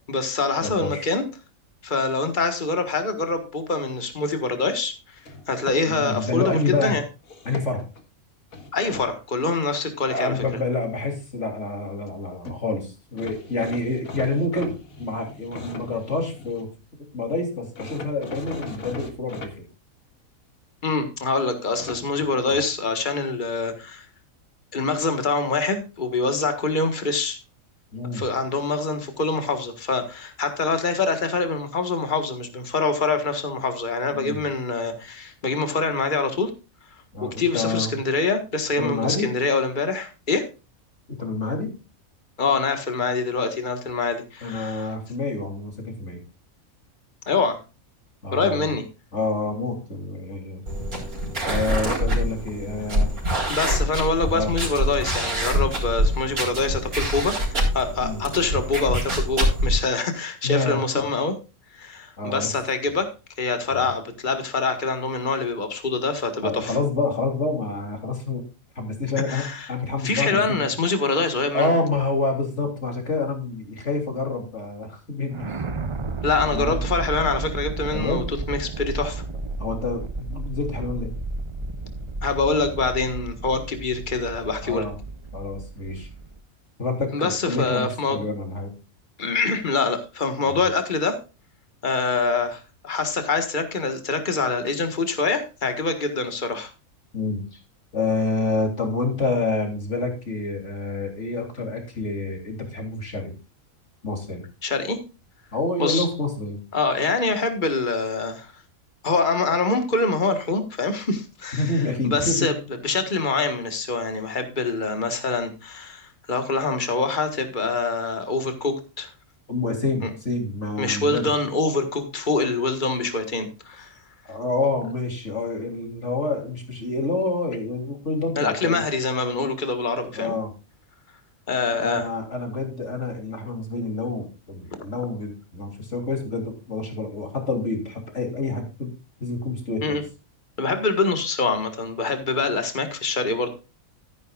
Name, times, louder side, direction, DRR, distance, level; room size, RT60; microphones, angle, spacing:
voice 1, 0.1-1.2 1.8-4.9 5.5-7.0 8.7-10.3 20.8-24.0 24.7-27.4 28.1-36.5 37.2-40.5 42.4-44.9 47.3-47.6 48.3-48.8 53.5-61.3 61.7-63.1 63.4-66.8 69.3-69.7 70.0-71.7 76.2-79.2 82.2-84.9 87.1-88.2 89.2-91.1 91.8-96.7 104.6-105.0 105.8-106.1 106.7-108.5 109.0-111.6 112.1-112.5 112.8-119.1 120.0-120.1 120.8-123.9 128.4-130.3 131.5-132.1 139.8-140.0 140.6-143.5, left 3 dB, 35° left, 7 dB, 1.7 m, -25 dB
voice 2, 0.6-1.1 5.9-7.0 7.5-7.8 10.1-16.7 17.1-19.6 27.9-28.3 34.1-34.4 37.1-38.0 38.8-39.3 41.2-41.7 44.4-46.2 48.2-48.7 49.1-50.6 51.5-53.1 54.3-54.5 58.0-58.2 60.4-61.0 62.2-62.5 63.7-63.9 66.4-68.5 68.8-70.7 71.5-75.6 76.5-76.8 77.9-78.2 79.6-81.1 84.6-85.0 85.3-86.1 86.8-88.7 90.4-90.6 97.1-97.6 97.9-103.3 104.0-104.4 105.5-106.6 111.5-112.5 119.5-121.3 124.3-128.8 130.1-130.5 131.7-138.9 139.2-140.0, left 3 dB, 55° left, 3 dB, 3.6 m, -27 dB
sound 1, 5.3-6.7 7.2-8.0 8.5-9.1 12.2-12.3 12.4-12.6 13.2-16.7 17.8-19.5 21.8-22.7, left 3 dB, 75° left, 2.1 m, -38 dB
sound 2, 50.7-59.8, equal, 85° right, 4.5 m, -25 dB
sound 3, 75.3-86.4, right 3 dB, 35° right, 0.5 m, -32 dB
13.5 x 10.5 x 2.4 m, 0.30 s
omnidirectional pair, 1.5 m